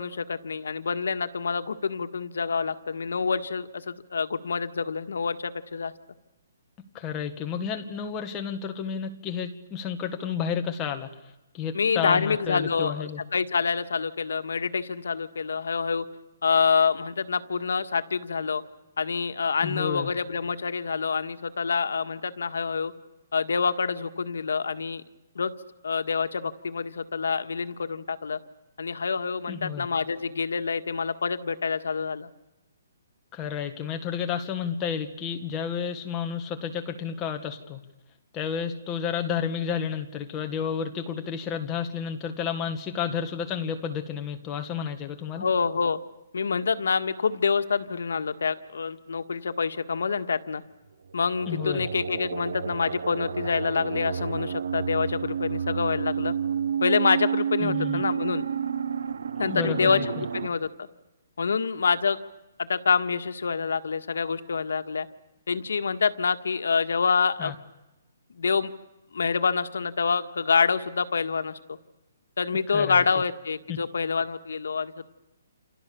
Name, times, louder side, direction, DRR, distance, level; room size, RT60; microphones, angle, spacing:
voice 1, 0.0-5.9 11.7-16.1 16.4-18.6 19.0-22.9 23.3-25.0 25.4-25.5 25.8-28.4 28.8-32.3 45.4-46.0 46.3-50.6 51.1-56.3 56.8-58.4 59.4-60.9 61.4-62.2 62.6-65.1 65.5-67.5 68.3-68.7 69.1-71.8 72.4-75.1, left 5 dB, 80° left, 9 dB, 1.7 m, -27 dB
voice 2, 6.9-11.1 11.5-13.2 19.6-20.1 29.5-29.9 33.3-37.8 38.3-45.5 51.5-51.9 57.6-58.0 59.4-60.2 67.4-67.5 72.7-73.1 73.7-73.8, left 7 dB, 15° left, 4 dB, 1.7 m, -31 dB
sound 1, 51.1-60.5, right 7 dB, 65° right, 1.1 m, -30 dB
29.0 x 28.0 x 7.0 m, 0.98 s
hypercardioid pair, 175°, 0 cm